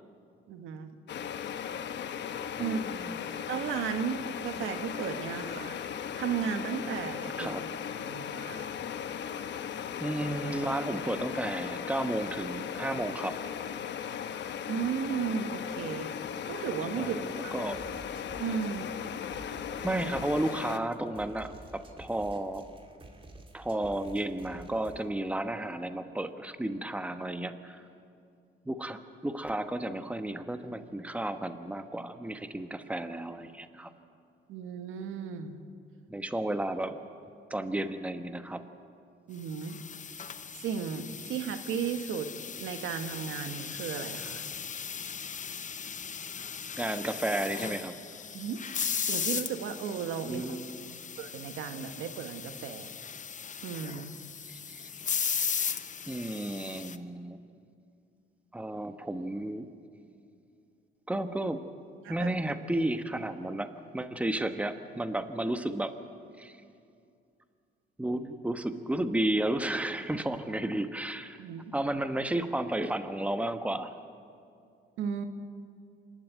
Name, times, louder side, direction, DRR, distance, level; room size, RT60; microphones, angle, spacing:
voice 1, 0.5-0.9 2.6-2.9 3.5-5.8 6.2-7.6 8.0-8.7 14.7-16.1 16.5-17.5 18.4-18.9 34.5-35.6 39.3-39.8 40.2-40.3 40.5-42.3 42.6-44.4 48.3-48.6 49.1-50.6 51.2-52.9 53.6-54.2 62.0-62.3 71.4-71.7 75.0-75.2, right 7 dB, 85° right, 8 dB, 1.4 m, -35 dB
sound 1, 1.1-20.8, left 8 dB, 65° left, 1.0 m, -37 dB
voice 2, 2.6-3.5 7.4-7.6 10.0-13.4 17.0-17.8 19.4-19.6 19.8-22.6 23.5-27.8 28.7-33.9 36.1-37.0 37.5-38.6 46.8-47.9 50.3-50.8 54.5-54.9 56.1-57.4 58.5-59.7 61.1-61.6 62.1-65.9 66.4-66.5 68.0-71.4 71.7-74.0, right 1 dB, 5° right, 8 dB, 1.1 m, -33 dB
sound 2, 17.7-25.1, right 2 dB, 25° right, 2.4 m, -50 dB
sound 3, 39.5-57.0, left 7 dB, 40° left, 0.9 m, -37 dB
26.5 x 12.0 x 9.2 m, 2.4 s
cardioid pair, 90°, 20 cm